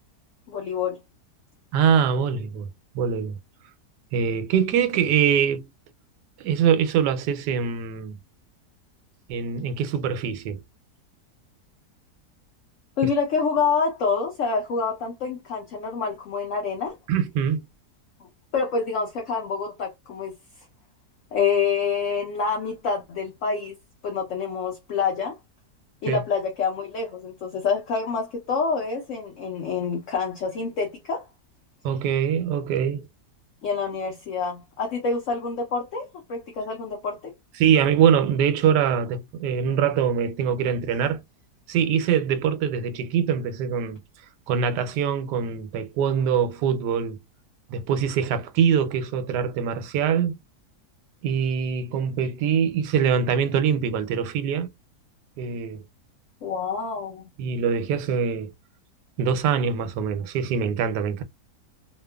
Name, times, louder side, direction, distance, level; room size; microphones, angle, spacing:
voice 1, 0.5-1.0 13.0-17.0 18.5-20.3 21.3-23.7 24.0-25.4 26.0-31.2 33.6-37.3 56.4-57.3, left 5 dB, 60° left, 0.9 m, -27 dB
voice 2, 1.7-2.7 2.9-3.4 4.1-5.7 6.4-8.2 9.3-10.6 17.1-17.6 26.1-26.2 31.8-33.0 37.6-41.2 41.7-44.0 44.5-47.2 47.7-50.4 51.2-54.7 55.4-55.8 57.4-58.5 59.2-61.2, right 7 dB, 90° right, 1.2 m, -23 dB
2.8 x 2.3 x 2.2 m
omnidirectional pair, 1.8 m